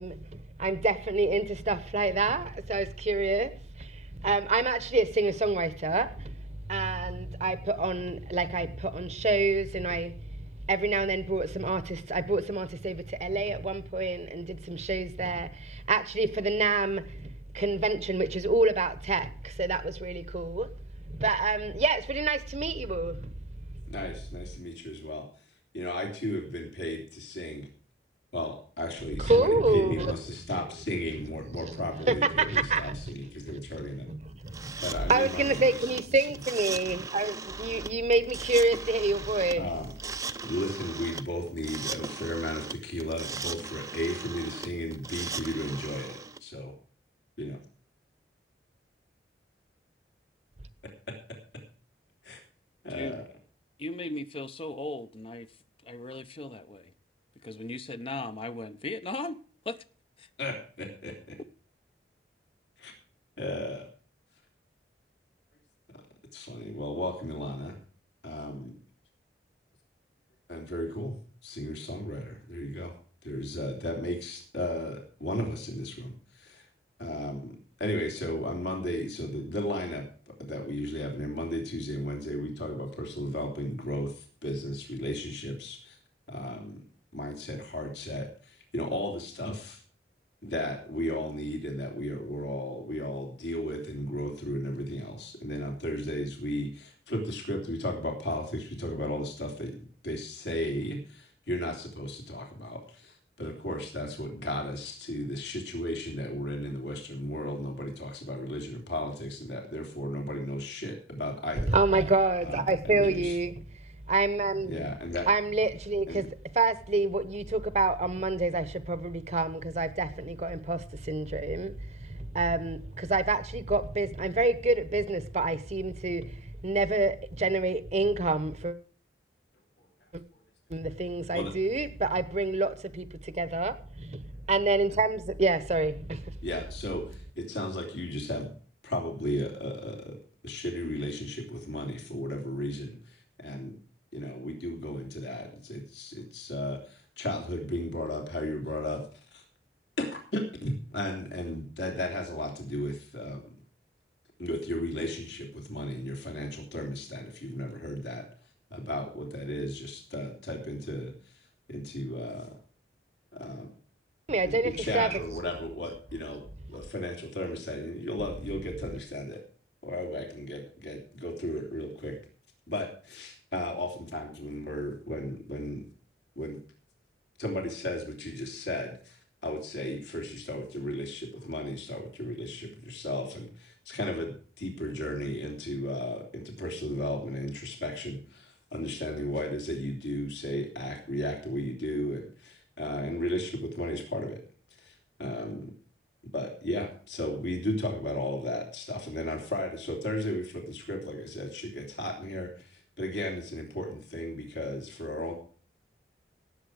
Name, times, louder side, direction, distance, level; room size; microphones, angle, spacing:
voice 1, 0.0-3.5 3.8-10.3 10.6-20.7 21.1-23.3 29.2-30.1 32.1-33.0 33.5-33.6 34.1-34.8 35.1-39.6 111.7-113.5 114.1-114.7 115.3-116.2 116.5-121.7 122.0-128.7 130.1-130.2 130.7-136.3 164.3-165.2, right 3 dB, 40° right, 1.0 m, -27 dB
voice 2, 23.9-25.3 25.7-27.7 28.3-34.1 34.8-35.9 36.1-36.3 39.6-39.9 40.4-46.7 47.4-47.6 52.2-52.4 52.8-53.2 60.4-61.4 62.8-62.9 63.4-63.9 65.9-66.0 66.3-67.7 68.2-68.7 70.5-71.2 71.4-72.9 73.2-76.7 77.0-77.5 77.8-86.0 86.3-86.8 87.1-89.8 90.4-99.8 100.0-111.8 112.4-113.4 114.7-115.3 116.1-116.3 129.8-129.9 131.3-131.5 136.4-138.5 138.8-140.2 140.4-143.8 144.1-149.0 149.3-149.4 150.0-150.1 150.3-153.4 154.4-158.3 158.7-162.6 163.3-163.7 164.4-166.4 166.7-169.4 169.8-172.2 172.7-175.8 176.3-176.6 177.4-194.4 194.8-195.7 196.3-205.3, left 1 dB, 75° left, 3.4 m, -35 dB
sound 1, 34.5-46.4, right 4 dB, 20° right, 0.6 m, -38 dB
voice 3, 53.8-55.6 55.8-56.9 57.4-59.8 60.2-60.3, left 2 dB, 30° left, 0.7 m, -37 dB
18.0 x 7.6 x 4.8 m
head